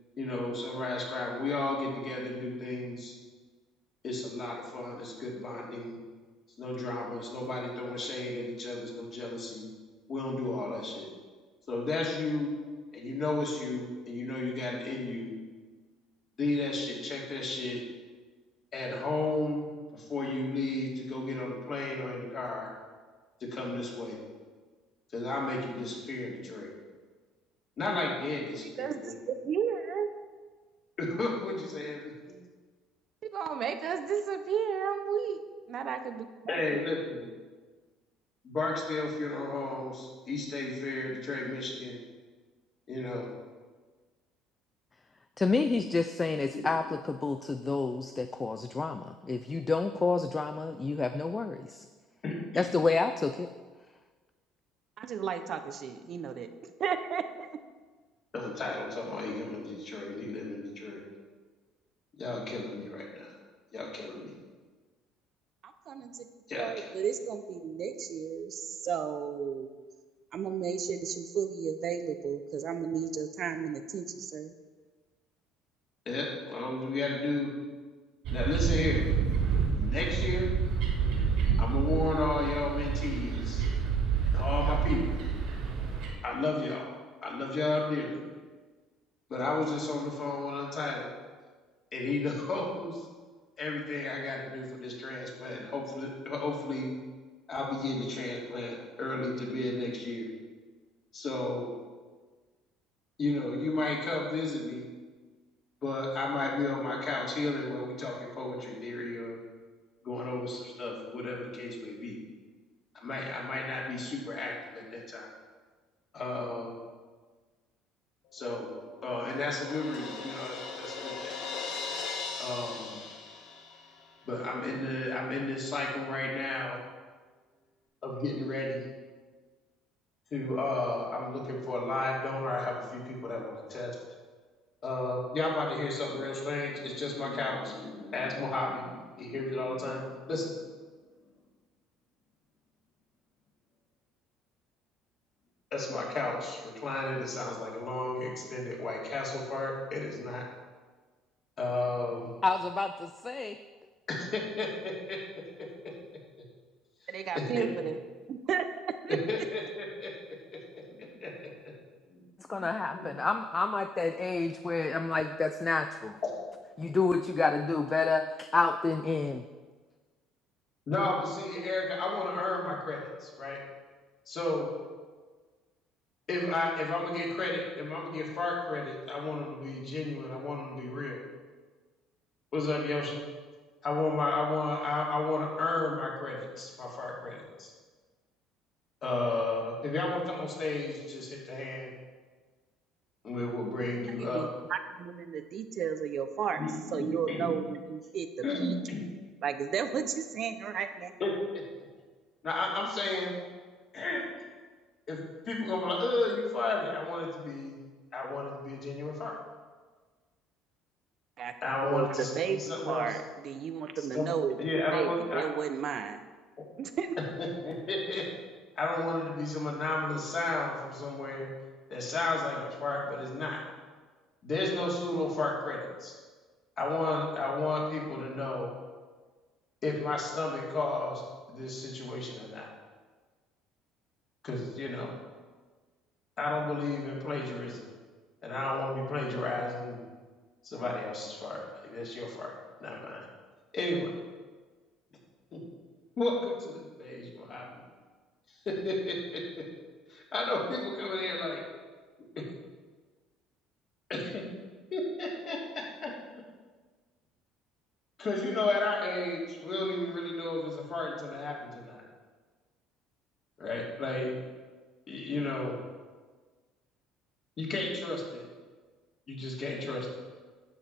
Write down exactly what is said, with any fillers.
You know, so Raz Scrap, we all get together and do things. It's a lot of fun. It's good bonding. It's no drama. It's nobody throwing shade at each other. It's no jealousy. We don't do all that shit. So if that's you, and you know it's you, and you know you got it in you, leave that shit. Check that shit at home before you leave to go get on the plane or in the car to come this way. Because I'll make you disappear in the drink. Not like dead disappear. Just disappear. What'd you say? You gonna make us disappear? I'm weak. Not I could do. Hey, listen. Barksdale Funeral Homes, East State Fair, Detroit, Michigan. You know. To me, he's just saying it's applicable to those that cause drama. If you don't cause drama, you have no worries. That's the way I took it. I just like talking shit. You know that. That's the title I'm talking about. He live in Detroit. He live in Detroit. Y'all killing me right now. Y'all killing me. I'm coming to Detroit, yeah. But it's gonna be next year, so I'm gonna make sure that you're fully available because I'm gonna need your time and attention, sir. Yeah, well, we gotta do. Now listen here. Next year, I'm gonna warn all y'all mentees, all my people. I love y'all. I love y'all dearly. But I was just on the phone with Untitled, and he knows everything I got to do for this transplant. Hopefully, hopefully, I'll be getting the transplant early to bed next year. So, you know, you might come visit me, but I might be on my couch healing while we talking poetry theory or going over some stuff, whatever the case may be. I might, I might not be super active at that time. Uh, so, uh, and that's a good reason, you know, that's a good thing. Um, but I'm in the, I'm in this cycle right now of getting ready to, uh, I'm looking for a live donor. I have a few people that want to test. Uh, y'all about to hear something real strange. It's just my couch. Ask Mojave. He hears it all the time. Listen. That's my couch reclining. It sounds like a long, extended White Castle fart. It is not. Um, I was about to say. They got timpani. It's gonna happen. I'm I'm at that age where I'm like, that's natural. You do what you gotta do. Better out than in. No, but see, Erica, I want to earn my credits, right? So if I if I'm gonna get credit, if I'm gonna get fart credit, I want them to be genuine. I want them to be real. What's up, Yoshi? I want my I want I, I want to earn my credits, my fart credits. Uh, if y'all want to come on stage, just hit the hand. We will bring you up. I can in the details of your farts, so you'll know when you hit the peak. Like, is that what you're saying right now? Now I, I'm saying, if people go like, "Oh, you farted," I want it to be, I want it to be a genuine fart. After I want the baby part, else. Then you want them to know it. Yeah, I don't want, it wasn't mine. I don't want it to be some anomalous sound from somewhere that sounds like a fart, but it's not. There's no pseudo fart credits. I want I want people to know if my stomach caused this situation or not. Because, you know, I don't believe in plagiarism, and I don't want to be plagiarizing somebody else's fart. Like, that's your fart, not mine. Anyway, welcome to the page, Mojave. I know people coming in like, because you know, at our age, we don't even really know if it's a fart until it happens or not. Right? Like, you know, you can't trust it. You just can't trust it.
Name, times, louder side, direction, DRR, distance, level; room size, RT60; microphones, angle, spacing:
voice 1, 0.2-3.1 4.0-6.0 6.6-9.7 10.1-11.1 11.7-12.5 12.9-15.3 16.4-17.8 18.7-22.7 23.4-24.2 25.1-26.7 27.8-29.2 31.0-32.3 36.5-37.3 38.4-42.0 42.9-43.3 46.5-46.6 52.2-52.7 58.3-61.0 62.2-63.3 63.7-64.3 66.5-66.9 76.1-77.5 78.3-79.0 79.8-80.5 81.6-83.6 84.3-85.2 86.2-88.2 89.3-91.1 91.9-93.1 93.6-96.9 97.5-100.3 101.1-101.7 103.2-104.8 105.8-109.4 110.0-112.1 113.0-115.3 116.1-116.7 118.3-118.7 119.0-121.4 122.4-123.0 124.2-126.8 128.0-128.8 130.3-133.9 134.8-140.5 145.7-150.4 151.6-152.3 154.1-155.2 157.3-157.6 159.1-160.1 161.0-161.3 162.1-162.2 162.9-163.1 170.9-173.6 174.3-174.7 176.3-181.2 182.5-183.2 183.8-187.7 189.0-191.9 193.2-194.4 196.5-197.5 198.4-199.0 201.2-201.6 202.4-203.3 203.9-204.2 205.1-207.8 208.1-209.3 211.6-213.1 214.0-214.3 214.6-215.4 217.4-218.2 218.7-221.5 221.9-223.6 224.4-226.1 226.8-228.7 229.8-231.2 231.5-232.7 234.4-235.1 236.4-237.9 238.4-240.0 240.6-242.5 242.8-243.3 243.7-244.1 245.5-245.6 246.2-247.8 248.6-249.6 250.1-251.6 254.1-254.4 254.9-255.6 256.0-256.1 258.2-262.0 263.6-264.3 265.1-265.7 267.6-268.4 269.3-270.1, left 2 dB, 40° left, -3 dB, 2.9 m, -33 dB
voice 2, 28.8-30.1 33.2-35.4 35.7-36.8 55.0-56.5 56.8-57.6 65.9-66.3 66.5-69.7 70.3-74.5 157.1-158.0 158.3-159.2 194.3-196.6 196.9-198.8 199.4-201.1 211.4-211.5 211.8-214.6 214.9-216.2 216.8-217.2, right 7 dB, 50° right, 9 dB, 0.7 m, -33 dB
voice 3, 45.4-51.8 52.6-53.5 152.4-153.6 162.5-166.2 166.8-169.4, left 4 dB, 20° left, 9 dB, 0.4 m, -29 dB
sound 1, 78.3-86.1, right 6 dB, 70° right, 2.6 m, -28 dB
Crash cymbal, 118.4-124.1, left 4 dB, 70° left, 1.4 m, -39 dB
12.0 x 7.3 x 4.4 m, 1.4 s
cardioid pair, 120°, 0 cm